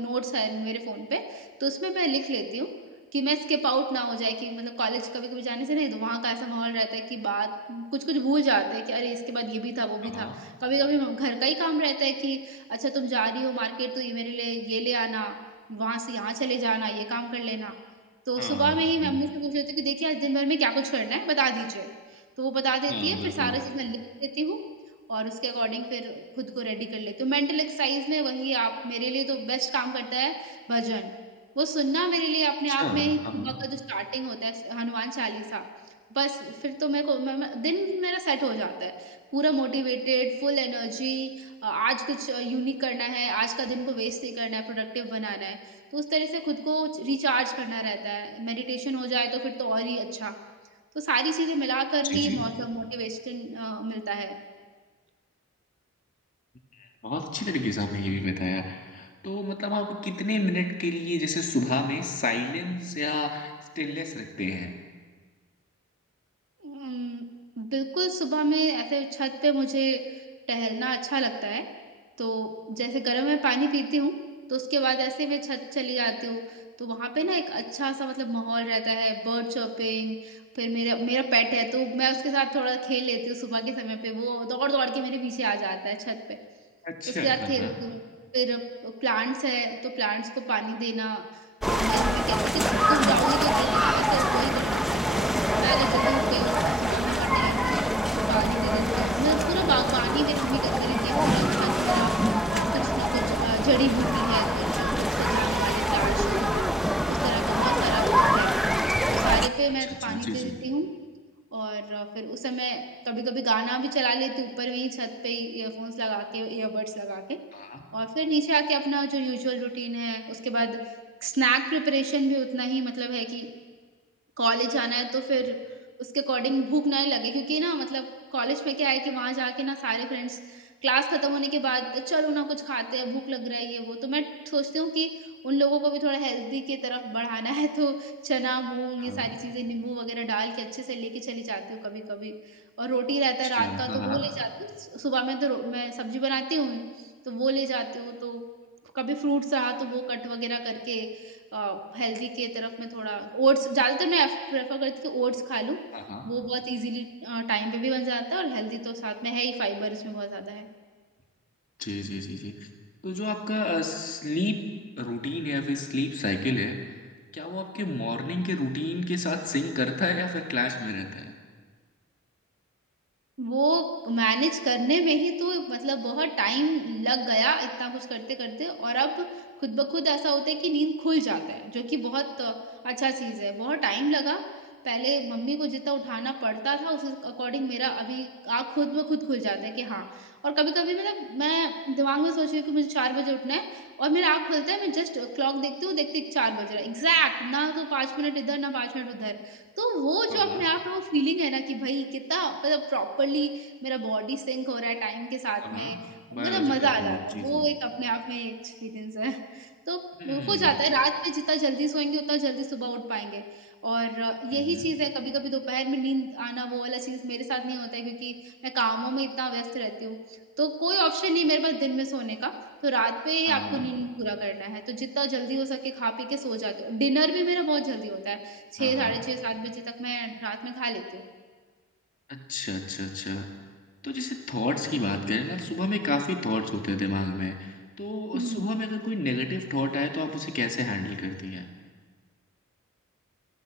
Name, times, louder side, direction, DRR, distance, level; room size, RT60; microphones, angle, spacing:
voice 1, 0.0-2.7 3.1-15.4 15.7-17.7 18.3-21.9 22.4-24.6 25.1-31.1 31.6-35.6 36.1-45.6 45.9-50.3 51.0-54.4 66.6-67.2 67.6-70.0 70.5-71.7 72.2-74.1 74.5-86.4 87.1-88.0 88.3-91.3 91.6-97.8 98.2-106.7 107.1-108.5 109.1-110.9 111.5-117.4 117.9-120.8 121.2-123.5 124.4-125.6 126.0-128.1 128.3-135.1 135.4-142.3 142.8-146.8 147.3-148.4 148.9-155.8 156.2-160.7 173.4-179.3 179.6-182.6 182.8-184.4 184.8-193.7 194.0-206.0 206.3-213.4 213.8-218.3 218.6-220.2 220.6-222.5 222.8-231.2 238.3-238.6, right 3 dB, 65° right, 7 dB, 1.8 m, -28 dB
voice 2, 18.4-19.2 22.9-23.6 32.7-33.6 52.0-52.4 56.8-64.7 86.8-87.8 109.8-110.5 117.5-117.9 139.0-139.3 143.6-144.2 155.9-156.3 161.8-162.5 163.0-164.7 165.0-167.0 167.3-171.3 200.3-200.6 205.6-206.0 206.3-207.6 210.2-210.7 214.5-214.9 223.5-223.9 228.8-229.2 232.3-233.5 234.0-241.7, left 2 dB, 40° left, 4 dB, 2.3 m, -30 dB
sound 1, 91.6-109.5, equal, ahead, 0.6 m, -25 dB
28.5 x 18.0 x 7.8 m, 1.4 s
head